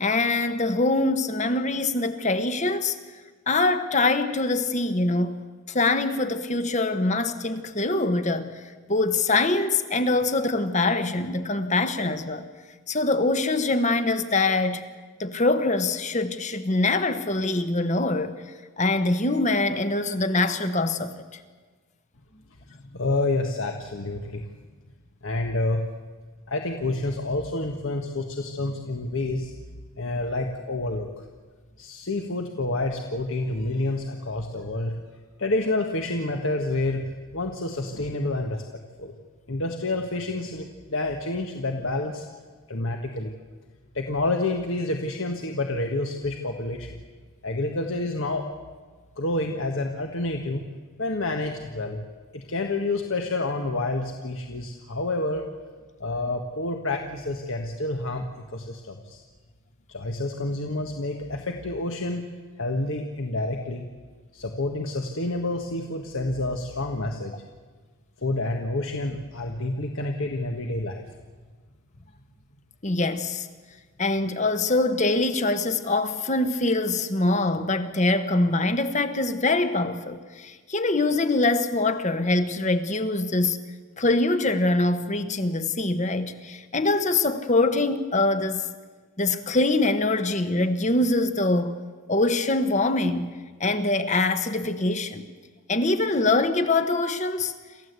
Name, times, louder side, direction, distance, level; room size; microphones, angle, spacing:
voice 1, 0.0-3.0 3.5-8.5 8.9-12.5 12.9-14.8 15.2-18.3 18.8-21.2 72.8-73.5 74.0-83.6 84.0-88.6 89.2-91.8 92.1-93.3 93.6-95.3 95.7-97.5, left 2 dB, 35° left, 1.2 m, -24 dB
voice 2, 22.7-24.5 25.2-25.9 26.5-29.5 30.0-31.2 31.8-35.0 35.4-38.6 39.0-39.1 39.5-42.2 42.7-43.4 43.9-47.0 47.4-48.5 49.2-50.6 51.0-52.0 52.3-55.4 56.0-58.2 58.5-59.2 59.9-62.3 62.6-63.9 64.3-67.3 68.2-71.1, left 2 dB, 60° left, 1.4 m, -28 dB
27.5 x 14.5 x 8.1 m
head